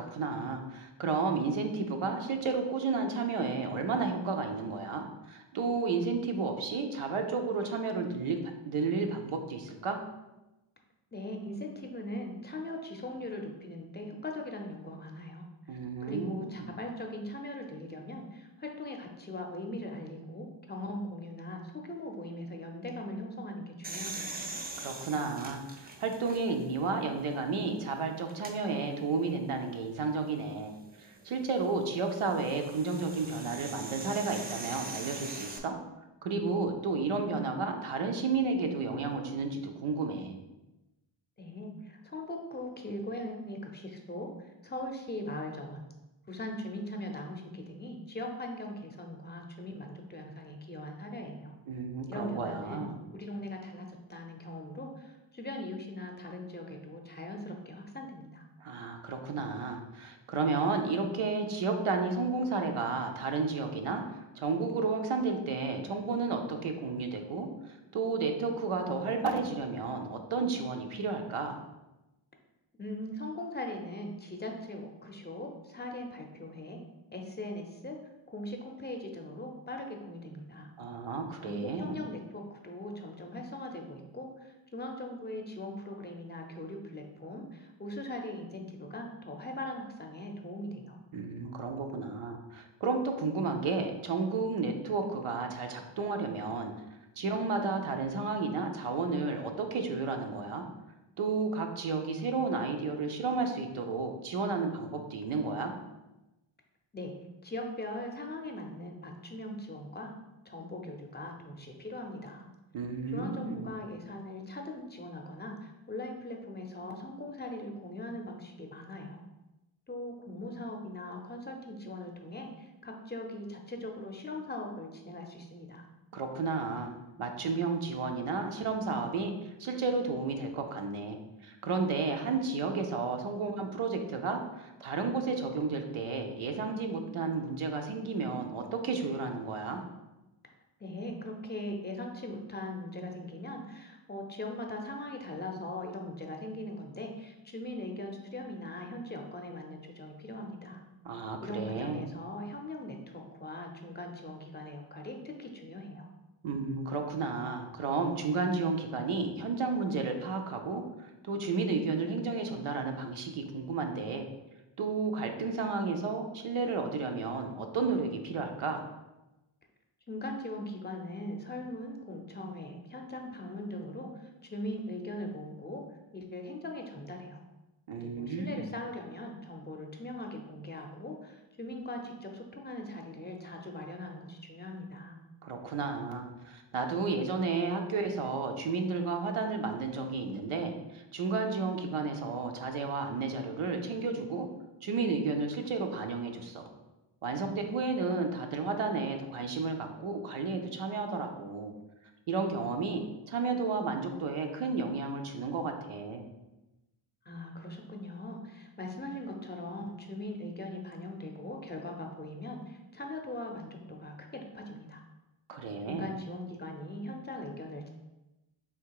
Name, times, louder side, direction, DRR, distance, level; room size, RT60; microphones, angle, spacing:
voice 1, 0.0-10.0 15.7-16.7 24.8-35.8 36.2-40.4 51.7-53.0 58.6-71.6 80.8-82.0 91.1-96.7 97.2-100.7 101.2-105.8 112.7-113.7 126.1-126.9 127.2-129.3 129.6-131.2 131.4-139.8 151.0-152.1 156.4-164.3 164.8-168.8 177.9-178.6 185.4-194.5 194.8-196.7 197.2-201.7 202.3-206.3 215.5-216.1, right 4 dB, 85° right, 4 dB, 0.6 m, -32 dB
voice 2, 11.1-24.4 41.4-45.8 46.3-51.5 52.1-58.5 72.8-76.8 77.1-78.0 78.3-80.7 81.4-91.0 106.9-107.1 107.4-110.2 110.4-112.5 113.1-119.2 119.9-125.8 140.8-150.9 151.4-156.1 170.1-177.4 178.0-185.2 207.3-215.0 215.9-217.9, left 1 dB, 20° left, 3 dB, 0.6 m, -40 dB
sound 1, 23.8-26.8 27.3-27.4 28.3-28.6 30.7-35.6, right 2 dB, 20° right, 0.4 m, -42 dB
3.5 x 2.8 x 4.7 m, 1.0 s
wide cardioid pair, 75°, 49 cm